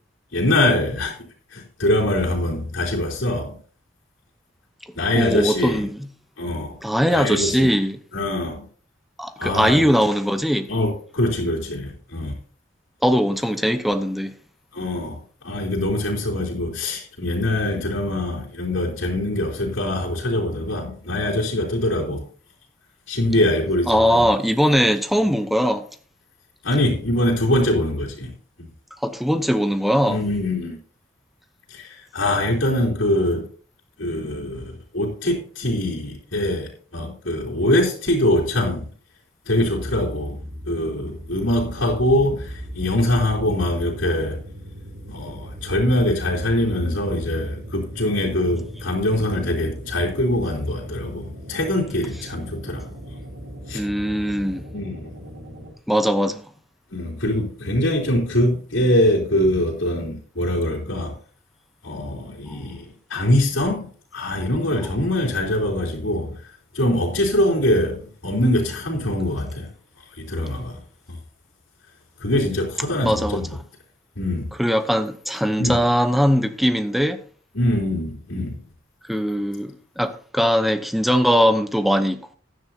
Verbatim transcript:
옛날 드라마를 한번 다시 봤어. 나의 어, 아저씨. 어떤, 어, 나의 나의 아저씨. 아저씨, 어, 그 아이유 아, 나오는 거지? 어, 그렇지, 그렇지. 어, 나도 엄청 재밌게 봤는데. 어, 아, 이게 너무 재밌어가지고, 좀 옛날 드라마 이런 거 재밌는 게 없을까 하고 찾아보다가, 나의 아저씨가 뜨더라고. 신비의 알고리즘으로. 아, 이번에 처음 본 거야? 아니, 이번에 두 번째 보는 거지. 아, 두 번째 보는 거야? 음, 아, 일단은 그, 그, 오티티의 막 그 오에스티도 참 되게 좋더라고. 그 음악하고 이 영상하고 막 이렇게 어, 절묘하게 잘 살리면서 이제 극중의 그 감정선을 되게 잘 끌고 가는 것 같더라고. 퇴근길 참 좋더라고. 음, 음, 맞아, 맞아. 음, 그리고 굉장히 좀 극의 그 어떤 뭐라 그럴까, 어, 이 당위성? 아, 이런 걸 정말 잘 잡아가지고 좀 억지스러운 게 없는 게 참 좋은 것 같아. 이 드라마가. 그게 진짜 커다란 맞아, 장점인 것 맞아. 같아. 음, 그리고 약간 음, 잔잔한 느낌인데, 음, 음, 그, 약간의 긴장감도 많이 있고.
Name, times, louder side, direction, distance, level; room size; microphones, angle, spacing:
voice 1, 0.3-1.2 1.5-3.6 5.0-5.8 6.4-6.8 7.1-7.7 8.1-8.6 9.4-10.0 10.7-12.3 14.7-22.3 23.1-24.3 26.6-28.3 30.1-30.8 31.7-33.5 34.0-38.9 39.5-40.4 40.7-44.4 45.1-52.9 53.7-53.8 54.7-55.1 56.9-61.2 61.8-66.4 66.7-69.7 70.2-70.8 72.2-73.5 74.2-74.5 75.6-75.8 77.5-78.6, left 1 dB, 85° left, 3.7 m, -23 dB
voice 2, 5.1-6.1 6.8-8.0 9.2-10.7 13.0-14.3 23.9-25.9 29.0-30.2 53.7-54.6 55.9-56.5 73.0-73.4 74.6-77.2 79.1-82.4, equal, ahead, 0.8 m, -20 dB
sound 1, 39.7-55.7, equal, 90° right, 3.2 m, -37 dB
16.0 x 10.5 x 2.8 m
head